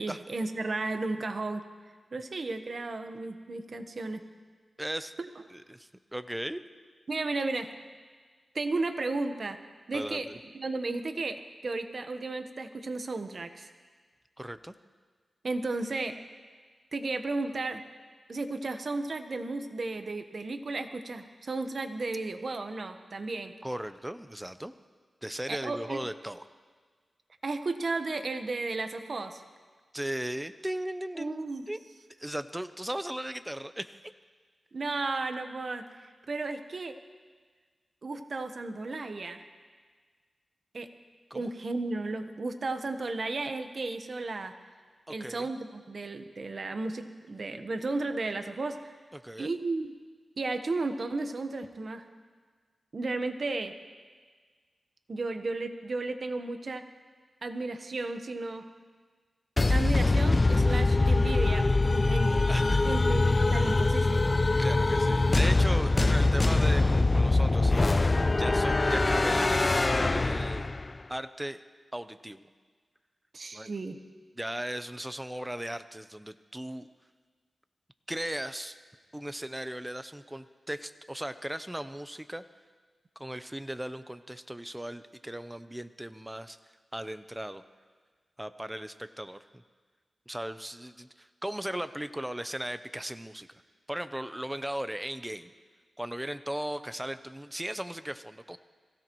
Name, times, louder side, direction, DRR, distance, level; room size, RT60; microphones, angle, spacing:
voice 1, 0.0-1.6 2.1-4.2 5.2-5.3 7.1-7.7 8.5-9.6 9.9-10.3 10.5-13.7 15.4-16.2 16.9-17.8 18.3-23.5 25.5-26.0 27.4-29.4 31.2-31.6 34.7-35.8 36.3-36.9 38.0-39.4 40.7-40.9 41.3-44.5 45.1-48.9 49.4-49.9 50.4-52.0 52.9-53.7 55.1-56.8 57.4-58.6 59.7-64.4 73.3-74.0, right 3 dB, 60° right, 7 dB, 1.1 m, -34 dB
voice 2, 4.8-5.1 5.5-6.6 9.9-10.4 14.4-14.7 23.6-24.7 25.2-26.4 29.9-31.4 31.7-31.8 32.2-34.1 41.3-41.5 45.1-45.5 49.1-49.5 62.5-63.0 64.6-70.7 71.1-71.6 71.9-72.4 73.5-73.7 74.4-76.9 78.1-78.8 79.1-82.4 83.2-86.6 86.9-87.6 88.4-89.4 90.3-93.5 93.9-95.5 96.0-98.6, right 1 dB, 10° right, 11 dB, 0.7 m, -37 dB
sound 1, 59.6-71.0, left 2 dB, 35° left, 0.4 m, -23 dB
22.5 x 16.0 x 3.1 m, 1.5 s
cardioid pair, 55°, 0 cm